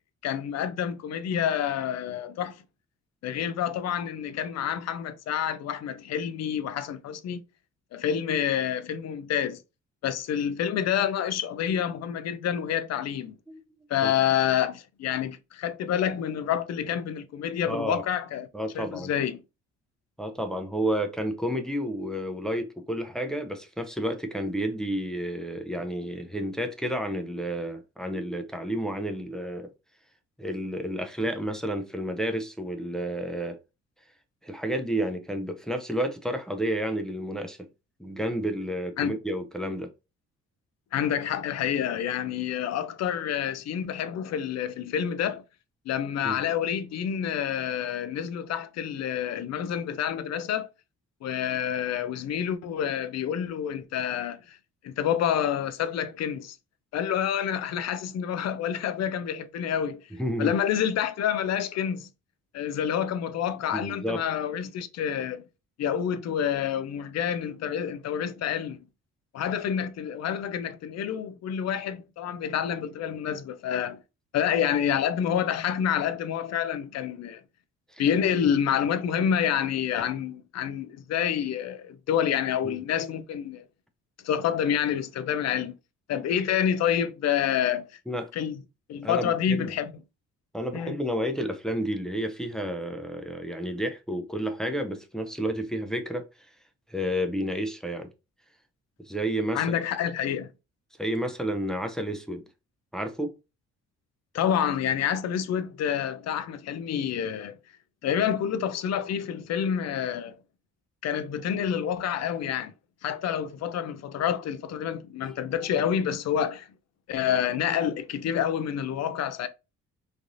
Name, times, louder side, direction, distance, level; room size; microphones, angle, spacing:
voice 1, 0.2-2.6 3.2-7.4 7.9-9.6 10.0-13.3 13.9-18.5 18.7-19.4 39.0-39.2 40.9-45.4 45.9-50.7 51.2-54.6 54.8-56.6 56.9-60.0 60.4-62.1 62.5-65.4 65.8-68.8 69.3-74.0 74.3-77.4 78.0-83.7 84.2-85.7 86.1-88.0 88.3-88.6 88.9-89.9 90.7-91.0 99.5-100.5 104.3-107.6 108.0-110.4 111.0-112.7 113.0-116.7 117.1-119.5, left 9 dB, 60° left, 0.5 m, -28 dB
voice 2, 17.7-18.0 18.5-19.1 20.2-29.7 30.4-33.6 34.4-37.7 38.0-39.9 46.2-46.4 60.2-60.5 63.7-64.2 77.9-78.0 82.6-82.8 88.1-88.3 89.0-89.7 90.5-96.2 96.9-98.1 99.0-99.7 101.0-102.4 102.9-103.3 115.2-115.4, equal, ahead, 0.5 m, -31 dB
3.2 x 2.5 x 2.5 m
cardioid pair, 90°, 30 cm